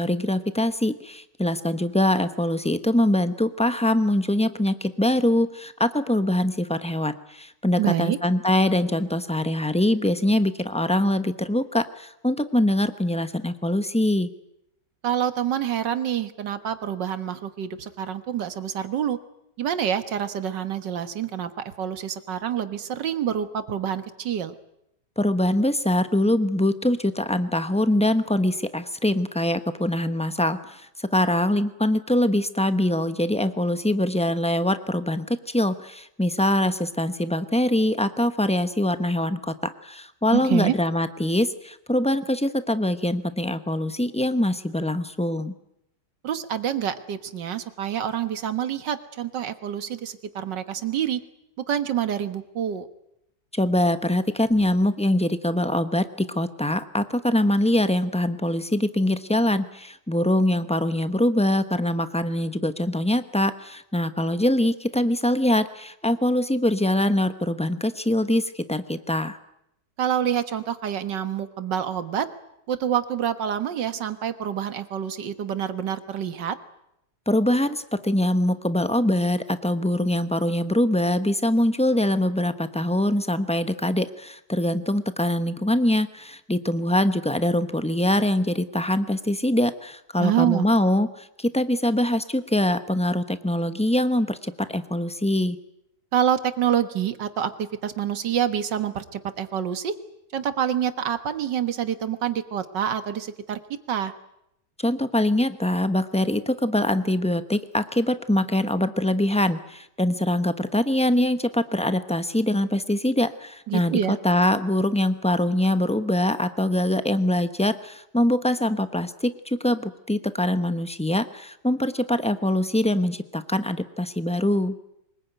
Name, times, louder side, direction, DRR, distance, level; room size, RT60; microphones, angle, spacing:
voice 1, 0.0-14.3 25.2-45.5 53.5-69.4 77.3-95.6 104.8-124.7, left 1 dB, 5° left, 11 dB, 0.6 m, -23 dB
voice 2, 7.8-8.2 15.0-19.2 19.6-24.5 40.3-40.8 46.2-51.2 51.6-52.9 70.0-72.3 72.7-76.6 90.2-90.6 96.1-99.9 100.3-103.6 103.9-104.1 113.7-114.2, right 9 dB, 85° right, 10 dB, 2.1 m, -27 dB
24.0 x 21.0 x 9.2 m, 0.81 s
omnidirectional pair, 1.9 m